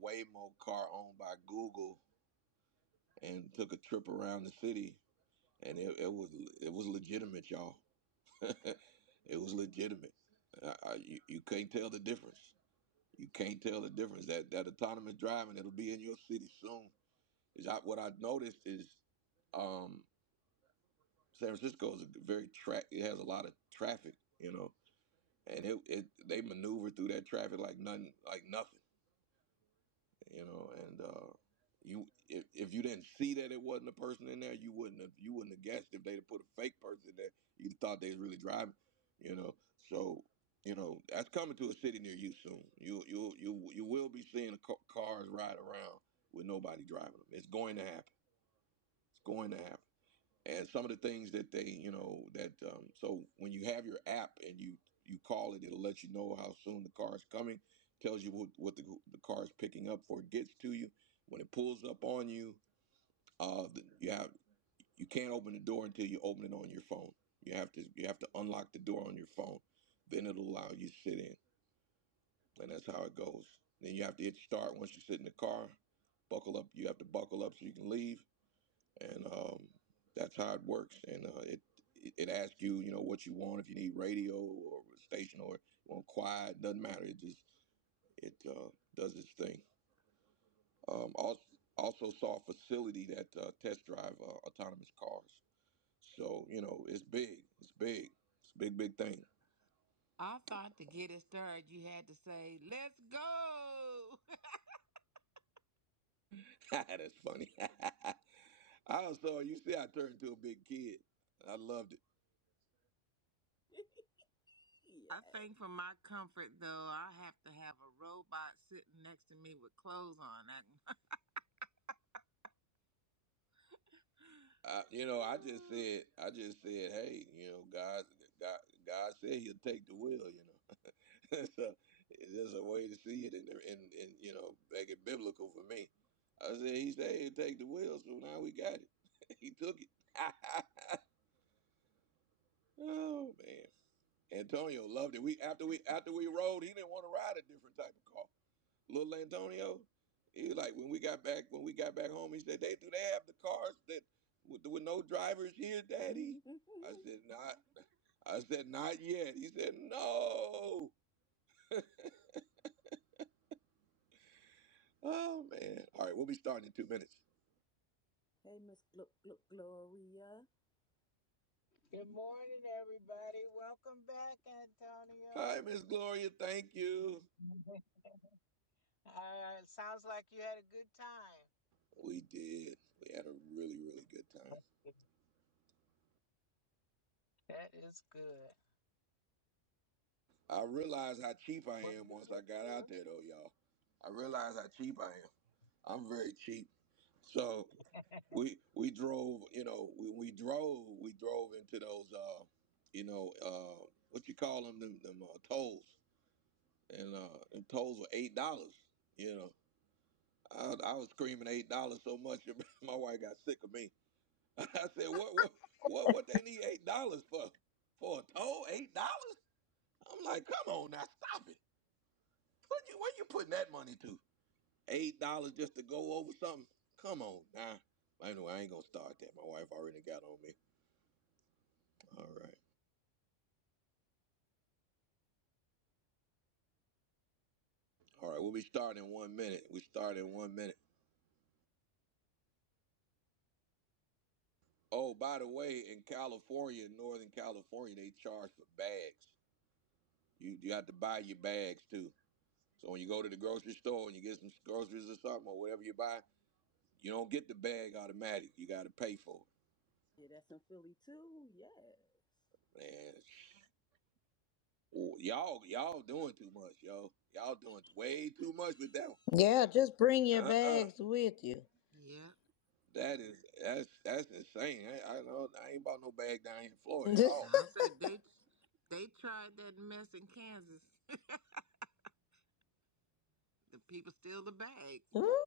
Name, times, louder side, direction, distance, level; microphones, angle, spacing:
voice 1, 0.0-2.0 3.2-5.0 5.6-7.8 8.3-9.0 9.2-10.1 10.5-12.5 13.2-16.9 17.6-18.9 19.5-20.0 21.3-24.1 24.4-24.7 25.5-28.7 30.3-31.4 31.8-37.3 37.6-38.7 39.2-39.5 39.8-40.2 40.6-46.0 46.3-48.0 49.3-49.8 50.5-54.8 55.1-57.6 58.0-60.9 61.3-62.6 63.4-64.4 65.0-67.1 67.4-69.6 70.1-71.4 72.6-75.8 76.3-78.2 79.0-79.7 80.2-81.6 82.0-85.6 85.9-87.4 88.2-89.6 90.9-91.4 91.8-95.4 96.0-98.1 98.6-99.3 106.3-111.0 111.4-112.0 124.6-130.5 131.1-135.9 136.4-138.9 139.4-139.9 140.1-141.0 142.8-143.7 144.3-148.3 148.9-149.9 150.3-154.0 154.4-156.4 156.8-157.8 158.3-160.9 161.7-163.6 164.2-167.1 175.3-177.3 182.0-182.8 183.0-184.5 190.5-193.5 194.0-195.3 195.8-196.7 197.2-197.8 198.3-202.5 202.9-205.9 206.9-208.8 209.2-209.5 210.5-213.9 214.6-215.5 215.9-217.5 218.0-219.4 220.1-221.6 222.7-224.2 224.9-226.7 227.0-227.8 228.2-230.5 232.1-232.5 238.2-240.7 244.9-248.5 248.8-249.1 250.4-252.1 252.8-256.2 257.0-259.4 262.7-263.5 264.9-267.1 267.3-269.2 270.3-270.9 272.9-277.5, right 9 dB, 80° right, 1.3 m, -43 dB
voice 2, 100.2-104.8 115.1-121.2 121.9-122.2 123.6-124.6 125.2-125.9 271.9-272.3 277.4-278.2 278.9-280.8 281.1-281.6 283.7-285.0, right 3 dB, 15° right, 1.1 m, -48 dB
voice 3, 113.7-115.4 156.0-157.1 168.4-170.5 260.2-262.2 267.6-267.9 268.6-269.1 285.1-285.4, left 1 dB, 5° left, 3.4 m, -57 dB
voice 4, 171.9-175.6 177.4-178.2 179.1-181.5 184.5-185.1 187.5-188.5 191.8-192.9 197.9-198.4, left 2 dB, 60° left, 5.5 m, -49 dB
voice 5, 269.3-271.6 277.0-277.9 285.1-285.4, left 13 dB, 85° left, 1.0 m, -30 dB
omnidirectional pair, 1.3 m